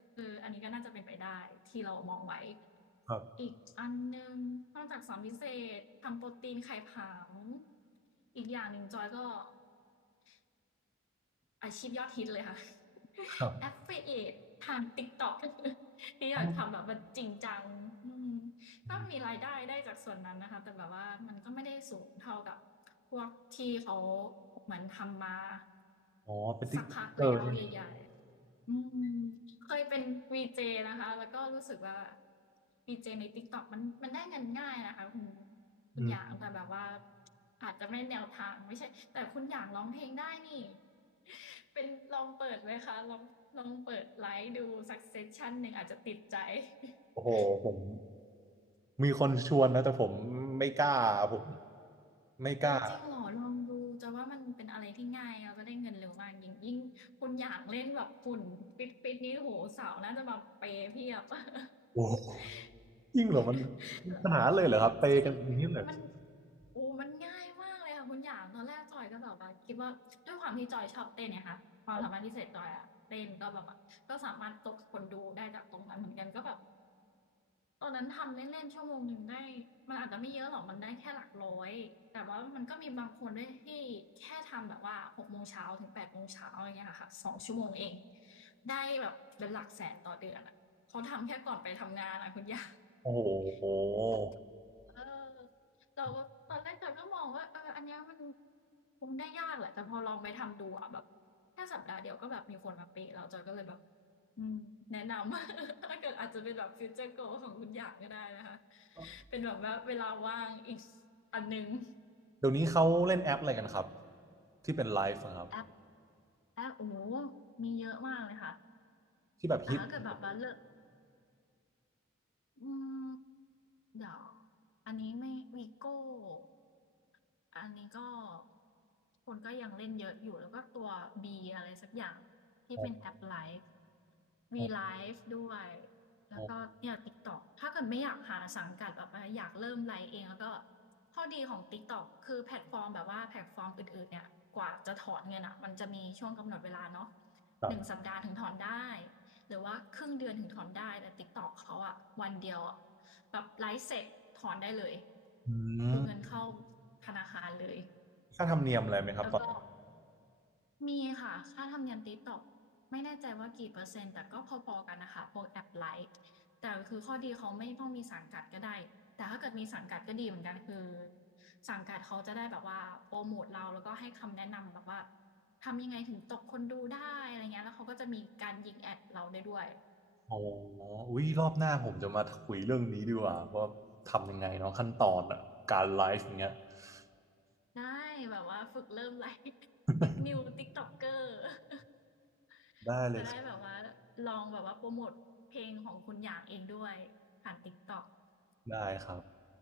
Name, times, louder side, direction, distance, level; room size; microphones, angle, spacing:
voice 1, 0.2-2.6 3.4-7.7 8.3-9.5 10.3-10.4 11.6-12.8 13.1-22.6 23.1-24.4 24.7-25.7 26.7-28.1 28.7-32.2 32.9-35.4 36.0-37.0 37.6-40.8 41.3-47.0 47.3-47.4 52.6-61.7 62.3-62.7 63.5-64.2 65.1-65.3 65.8-66.1 66.7-70.0 70.3-76.6 77.8-90.5 90.9-92.8 94.9-95.5 96.0-98.3 99.0-101.0 101.6-103.8 104.4-110.9 111.3-111.9 115.5-115.7 116.6-118.6 119.7-120.6 122.6-123.2 123.9-124.4 124.9-126.5 127.5-128.5 129.3-132.3 132.7-133.7 134.5-135.9 136.3-140.6 141.1-147.1 147.7-155.1 155.9-156.6 157.0-157.9 159.2-159.6 160.8-162.4 162.9-166.1 166.6-168.9 169.2-175.1 175.6-179.8 187.7-189.4 190.0-191.8 192.5-192.9 193.2-195.2 195.5-197.1 197.4-198.1, left 5 dB, 65° left, 0.7 m, -42 dB
voice 2, 26.3-26.9 27.2-27.6 36.0-36.2 47.2-48.1 49.0-51.6 52.4-53.0 61.9-62.5 63.1-63.7 64.0-65.9 93.0-94.3 109.0-109.1 112.4-113.9 114.6-115.5 119.4-119.8 132.8-132.9 134.6-134.7 136.4-136.5 147.6-147.8 155.5-156.1 158.4-159.3 180.3-183.7 184.1-185.4 185.7-187.0 189.9-190.2 192.8-193.3 198.7-199.2, right 2 dB, 15° right, 0.6 m, -32 dB
25.0 x 23.5 x 9.8 m
head